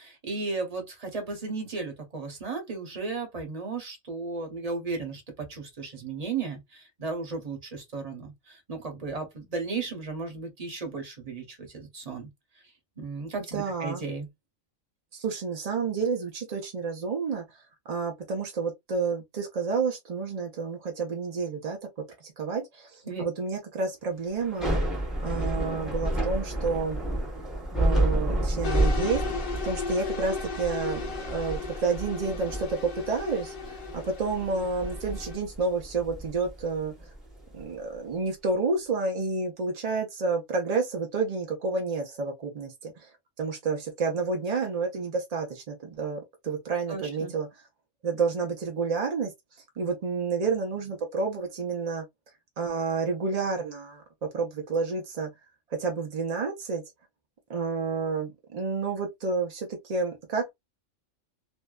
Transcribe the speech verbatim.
И вот хотя бы за неделю такого сна ты уже поймешь, что, ну, я уверена, что ты почувствуешь изменения, да, уже в лучшую сторону. Ну, как бы, а в дальнейшем уже, может быть, еще больше увеличивать этот сон. М, как тебе такая Да. идея? Слушай, на самом деле звучит очень разумно, а, потому что вот, э, ты сказала, что нужно это, ну, хотя бы неделю, да, такое практиковать. А Ве вот у меня как раз проблема, а, была в том, что, а, точнее, она и есть, в том, что я как раз таки, э, вот как-то один день там что-то попытаюсь, а потом, а, на следующий день снова все вот идет, э, м, э, не в то русло, и получается, прогресса в итоге никакого нет в совокупности. Потому что все таки одного дня, ну, это недостаточно. Это да, ты вот правильно Точно. подметила, это должна быть регулярность. И вот, наверное, нужно попробовать именно, а, регулярно попробовать ложиться хотя бы в двенадцать. А, но вот, все таки как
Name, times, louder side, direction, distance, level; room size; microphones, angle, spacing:
voice 1, 0.0-12.3 13.0-14.3 23.0-23.2 46.9-47.3, right 4 dB, 35° right, 0.8 m, -35 dB
voice 2, 13.5-14.1 15.1-21.8 22.2-24.8 25.2-27.0 27.8-29.2 29.6-36.9 37.5-43.1 43.4-47.5 48.0-49.3 49.8-52.0 52.6-54.0 54.3-55.3 55.7-56.8 57.5-60.5, right 4 dB, 60° right, 0.4 m, -30 dB
Thunder / Rain, 24.4-37.6, right 1 dB, ahead, 0.8 m, -30 dB
sound 1, 28.6-35.4, left 4 dB, 60° left, 0.6 m, -36 dB
2.6 x 2.2 x 2.2 m
omnidirectional pair, 1.4 m